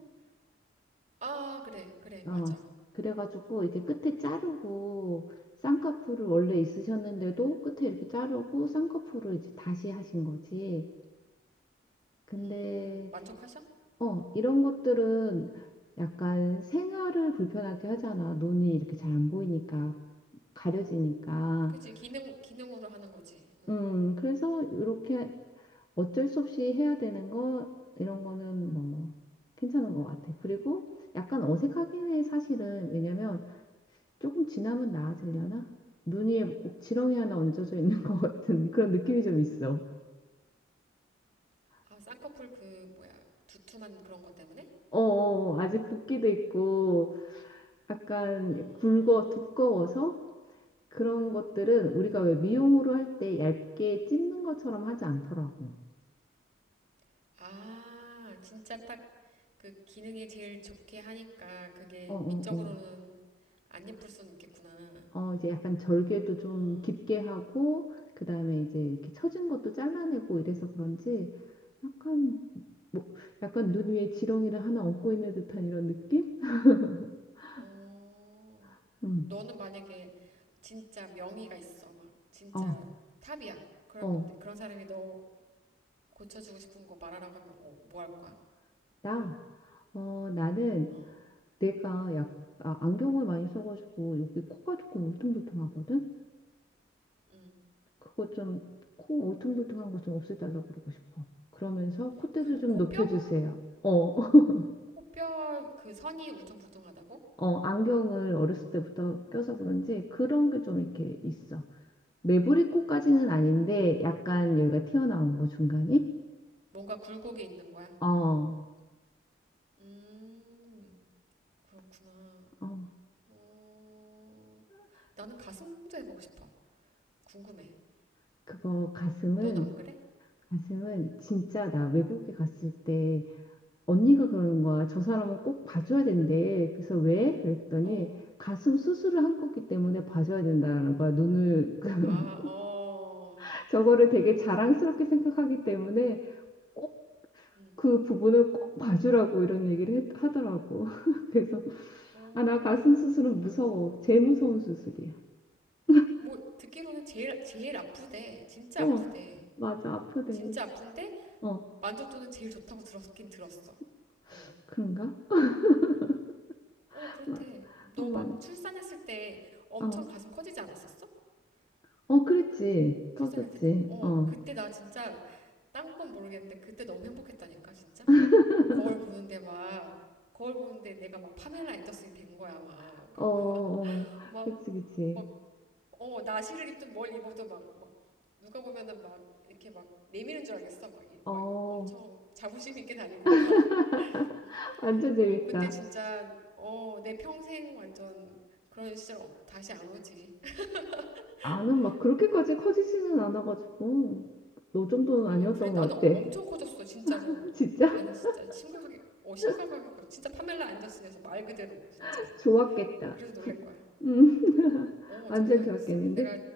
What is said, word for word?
아, 그래, 그래, 어, 맞아. 그래가지고 이게 끝에 자르고 쌍꺼풀을 원래 있으셨는데도 끝에 이렇게 자르고 쌍꺼풀을 이제 다시 하신 거지. 근데 만족하셔? 어, 이런 것들은 약간 생활을 불편하게 하잖아. 눈이 이렇게 잘 안 보이니까, 가려지니까. 그치, 기능, 기능으로 하는 거지. 응. 음, 그래서 이렇게 어쩔 수 없이 해야 되는 거, 이런 거는 뭐 괜찮은 것 같아. 그리고 약간 어색하긴 해, 사실은. 왜냐면 조금 지나면 나아지려나? 눈 위에 뭐 지렁이 하나 얹어져 있는 것 같은 그런 느낌이 좀 있어. 아, 쌍꺼풀 그, 뭐야, 두툼한 그런 것 때문에? 어, 어, 아직 붓기도 있고, 약간 굵어, 두꺼워서 그런 것들은 우리가 왜 미용으로 할 때 얇게 찝는 것처럼 하지 않더라고. 아, 진짜 딱 그 기능에 제일 좋게 하니까 어, 그게 어, 어. 미적으로는 안 예쁠 수는 있겠구나. 어, 이제 약간 절개도 좀 깊게 하고, 그 다음에 이제 이렇게 처진 것도 잘라내고 이래서 그런지, 약간, 뭐, 약간 눈 위에 지렁이를 하나 얹고 있는 듯한 이런 느낌? 어, 음, 너는 만약에 진짜 명의가 있어. 막 진짜 어, 탑이야. 그러면 어. 그런 사람이 너 고쳐주고 싶은 거 말하라고 하면 뭐, 뭐 할 거야? 나, 어, 나는 어. 내가 약, 아, 안경을 많이 써가지고 여기 코가 조금 울퉁불퉁하거든? 음. 그거 좀, 코 울퉁불퉁한 거 좀 없애달라고 그러고 싶어. 그러면서 콧대도 그 좀 코뼈? 높여주세요. 어, 코뼈 그 선이 우퉁불퉁하다고? 어, 안경을 어렸을 때부터 껴서 그런지 그런 게 좀 이렇게 있어. 매부리 코까지는 아닌데 약간 여기가 튀어나온 거 중간이? 뭔가 굴곡이 있는 거야? 어, 음, 그렇구나. 어, 어, 나는 가슴도 해보고 싶어. 궁금해. 그거 너는 안 가슴은, 그래? 가슴은 진짜 나 외국에 갔을 때 언니가 그러는 거야. 저 사람은 꼭 봐줘야 된대. 그래서 왜? 그랬더니 어. 가슴 수술을 한 거기 때문에 봐줘야 된다는 거야. 눈을 아, 어. 저거를 되게 자랑스럽게 생각하기 때문에 꼭 음. 그 부분을 꼭 봐주라고 이런 얘기를 했- 하더라고. 그래서 아, 나 가슴 어. 수술은 무서워. 제일 무서운 수술이야. 뭐 듣기로는 제일 제일 아프대. 진짜 어, 아프대. 맞아. 아프대. 진짜 아픈데 어, 만족도는 제일 좋다고 들었긴 들었어. 어. 그런가? 어, 그렇대. 어, 너 맞아. 막 출산했을 때 엄청 어, 가슴 커지지 않았었어? 어, 그랬지. 출산했을 때? 터졌지. 어, 어, 그때 나 진짜 딴 건 모르겠는데 그때 너무 행복했다니까 진짜. 거울 보는데 막 거울 보는데 내가 막 파멜라 앤더슨이 된 거야 막. 어, 그리고 어, 막 그치, 그치. 막 어 나시를 입든 뭘 입어도 막, 막 누가 보면은 막 이렇게 막 내미는 줄 알겠어. 막, 막 어, 엄청 자부심 있게 다니고 막. 완전 어, 그때 재밌다. 진짜 어, 내 평생 완전 그런 시절 어- 다시 안 오지. 나는 막 그렇게까지 커지지는 않아가지고, 너 정도는 어, 그래? 아니었던 나는 것 같아. 엄청 커졌어, 진짜로. 진짜? 아니, 진짜 심각하게, 어, 심각하게 커. 진짜 파멜라 앤더슨에서 말 그대로, 진짜. 좋았겠다. 그래서 놀랄 거야. 음, 어, 완전 장난 아니었어. 좋았겠는데? 내가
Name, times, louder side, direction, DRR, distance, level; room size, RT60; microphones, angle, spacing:
voice 1, 1.2-2.7 12.4-13.6 21.7-23.8 41.9-43.2 43.5-44.7 48.5-49.3 57.4-59.0 59.6-63.2 63.7-65.1 66.4-66.9 77.6-78.8 79.3-82.9 83.2-85.2 86.2-88.3 90.9-91.1 97.3-97.6 102.4-103.1 105.1-107.2 113.3-113.8 116.7-117.9 119.8-121.0 121.7-122.5 123.3-124.6 124.9-126.5 127.3-127.7 129.4-129.9 130.9-131.1 137.8-138.1 142.0-143.4 147.5-147.8 152.1-152.7 153.3-153.9 156.2-158.9 159.1-159.4 160.3-161.4 161.8-163.8 164.3-164.5 166.9-171.1 173.3-173.5 173.9-178.1 178.8-179.9 180.3-184.5 185.1-185.3 186.0-187.9 188.4-191.4 191.7-193.6 194.0-194.5 195.3-198.4 198.7-201.6 205.3-207.5 207.9-209.0 209.2-212.3 213.2-213.8 215.1-216.4, right 2 dB, 35° right, 3 dB, 4.2 m, -43 dB
voice 2, 2.2-2.5 2.9-5.2 5.6-10.8 12.3-13.1 14.0-15.6 16.0-19.9 20.6-21.7 23.7-25.3 26.0-27.7 28.0-29.1 29.6-30.8 31.1-33.5 34.2-35.7 36.1-39.8 44.9-50.1 50.9-55.7 62.1-62.7 65.1-71.3 71.8-72.6 72.9-77.1 77.4-77.6 79.0-79.3 82.5-82.8 84.0-84.3 89.0-89.3 89.9-90.9 91.6-92.3 92.6-96.1 98.2-98.6 99.0-101.2 101.5-103.6 103.8-104.7 107.4-111.6 112.2-116.1 118.0-118.6 122.6-122.9 124.7-124.9 128.5-129.7 130.5-133.2 133.9-138.1 138.4-142.3 143.4-146.4 146.8-146.9 147.3-147.5 147.8-155.1 155.9-156.1 158.8-159.0 159.6-160.6 161.4-161.6 164.3-166.2 166.9-167.4 167.7-168.3 169.8-170.0 172.1-174.3 178.1-178.9 183.2-185.2 191.3-191.9 193.3-195.7 201.4-204.2 204.7-206.2 207.1-208.3 209.4-209.6 212.0-213.2 214.0-216.3, left 1 dB, 20° left, 4 dB, 1.5 m, -28 dB
27.0 x 23.0 x 8.8 m, 1.2 s
head